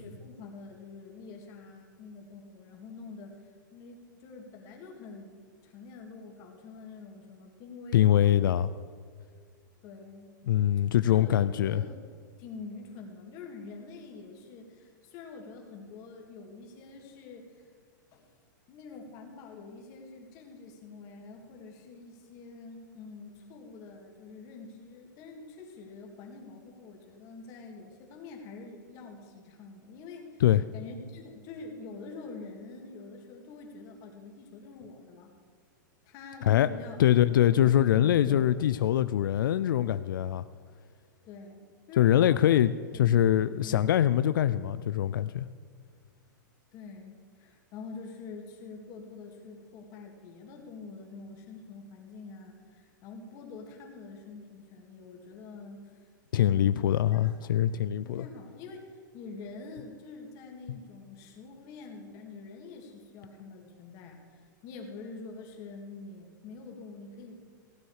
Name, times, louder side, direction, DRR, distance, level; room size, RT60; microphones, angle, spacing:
voice 1, 0.0-3.4 3.7-8.6 9.8-10.3 11.1-12.0 12.4-17.6 18.1-18.3 18.7-30.4 30.7-35.3 36.0-37.1 37.6-38.6 41.2-42.6 42.9-43.0 43.6-44.0 46.7-56.1 56.5-57.5 58.0-67.4, left 4 dB, 30° left, 1 dB, 2.1 m, -46 dB
voice 2, 7.9-8.7 10.5-11.8 30.4-30.6 36.4-36.7 37.0-40.4 42.0-45.5 56.3-58.3 60.7-60.8, left 11 dB, 85° left, 13 dB, 0.4 m, -23 dB
16.0 x 9.3 x 4.8 m, 2.1 s
supercardioid pair, 160°, 11 cm